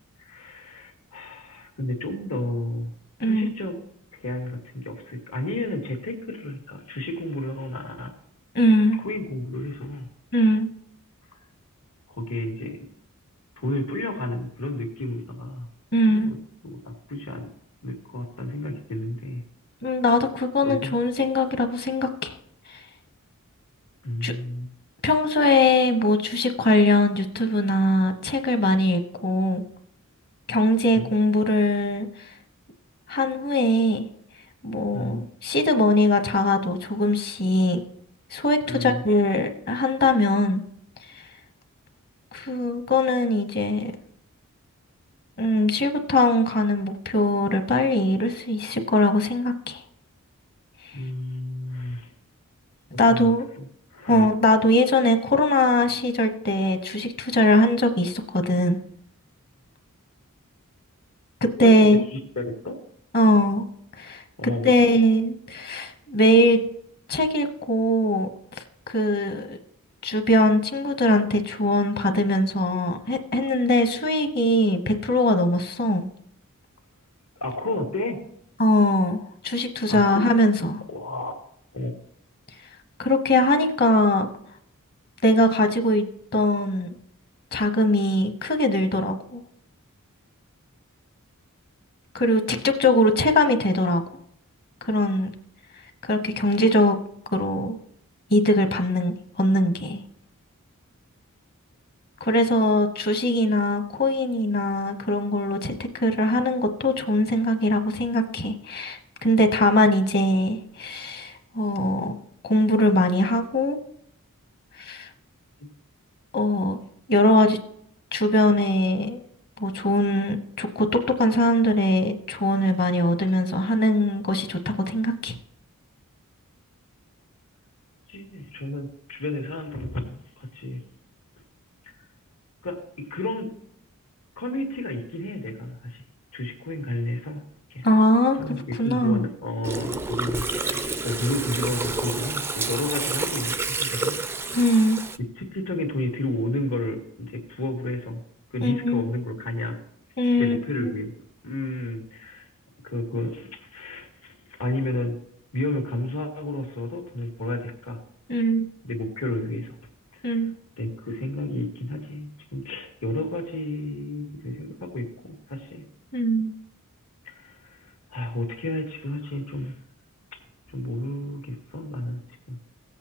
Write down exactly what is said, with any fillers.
근데 좀 더 음, 현실적 대안 같은 게 없을까? 아니면은 재테크를 할까? 주식 공부를 하거나 음, 코인 공부를 해서 음, 거기에 이제 돈을 불려가는 그런 느낌으로다가 음. 또 나쁘지 않을 것 같다는 생각이 드는데 음, 나도 그거는 너는? 좋은 생각이라고 생각해. 주, 음, 평소에 뭐 주식 관련 유튜브나 책을 많이 읽고 경제 음, 공부를 한 후에 음, 뭐 시드 머니가 작아도 조금씩 소액 음, 투자를 한다면 그거는 이제 음, 실버타운 가는 목표를 빨리 이룰 수 있을 거라고 생각해. 음, 어떤 나도 목표? 어, 음, 나도 예전에 코로나 시절 때 주식 투자를 한 적이 있었거든. 코로나 때 그때, 주식 시작했어? 어, 어, 그때 매일 책 읽고 그 주변 친구들한테 조언 받으면서 해- 했는데 수익이 백 퍼센트가 넘었어. 아, 코로나 때? 어, 주식 아, 그, 투자하면서. 와, 어, 그렇게 하니까 내가 가지고 있던 자금이 크게 늘더라고. 그리고 직접적으로 체감이 되더라고. 그런, 그렇게 경제적으로 이득을 받는, 얻는 게. 그래서 주식이나 코인이나 그런 걸로 재테크를 하는 것도 좋은 생각이라고 생각해. 근데 다만 이제, 어, 공부를 많이 하고, 어, 여러 가지 주변에 뭐 좋은, 좋고 똑똑한 사람들의 조언을 많이 얻으면서 하는 것이 좋다고 생각해. 저는 주변의 사람들과 같이, 그러니까 그런 커뮤니티가 있긴 해, 내가 사실. 주식 코인 관련해서 이렇게 아, 사람들이 그렇구나. 공부하는, 어, 거기는 뭐 무료 공부하고 공부하고 여러 가지를 하고 있는 친구들이 음, 실질적인 돈이 들어오는 걸 이제 부업으로 해서 그 리스크 음, 없는 걸 가냐, 내 목표를 음, 위해. 음, 그, 그, 아니면은 위험을 감수함으로써도 돈을 벌어야 될까? 음, 내 목표를 위해서. 음, 네, 그 생각이 있긴 하지. 지금 여러 가지를 생각하고 있고, 사실. 음. 아, 어떻게 해야 할지 사실 좀, 좀 모르겠어, 나는 지금.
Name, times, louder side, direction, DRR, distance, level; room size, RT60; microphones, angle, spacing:
voice 1, 0.2-2.9 3.2-3.8 4.1-8.1 9.0-10.1 12.1-12.9 13.6-15.7 16.1-16.4 16.6-17.5 17.8-19.4 20.6-20.9 24.0-24.7 30.9-31.1 34.9-35.2 38.7-39.0 50.9-52.1 53.1-53.7 53.9-54.3 61.6-61.9 62.1-62.8 64.4-65.0 77.4-78.2 79.9-80.2 80.9-81.3 81.7-82.0 128.1-130.8 132.6-133.5 134.4-136.0 136.3-137.4 137.7-137.9 138.4-144.2 145.4-148.2 148.5-149.8 150.4-151.1 151.4-152.5 152.8-155.2 155.5-158.0 158.8-159.7 160.1-160.5 160.8-165.8 167.2-169.8 170.3-170.4 170.7-172.2 172.5-172.6, left 1 dB, 80° left, 2 dB, 2.1 m, -31 dB
voice 2, 3.2-3.5 8.5-9.0 10.3-10.7 15.9-16.3 19.8-22.3 22.7-22.8 24.2-24.3 25.0-29.6 30.5-32.1 33.1-34.1 34.6-37.8 38.3-40.6 42.3-43.9 45.4-49.8 50.8-50.9 53.0-53.5 54.1-58.8 61.6-62.0 63.1-63.7 64.0-64.2 64.6-66.6 67.1-68.3 68.9-69.6 70.0-76.1 78.6-80.8 83.0-84.3 85.2-86.1 86.3-86.9 87.5-89.4 92.1-94.0 94.8-95.3 96.0-97.0 97.3-97.8 98.3-100.0 102.2-112.1 112.4-113.8 114.8-115.1 116.3-116.8 117.1-117.6 118.1-119.2 119.6-125.3 137.8-139.2 144.5-145.0 148.6-149.1 150.2-150.9 158.3-158.7 160.2-160.5 166.1-166.5, left 1 dB, 45° left, 7 dB, 1.1 m, -21 dB
Gurgling, 139.6-145.2, right 3 dB, 10° right, 0.4 m, -29 dB
16.5 x 8.2 x 2.9 m, 0.68 s
head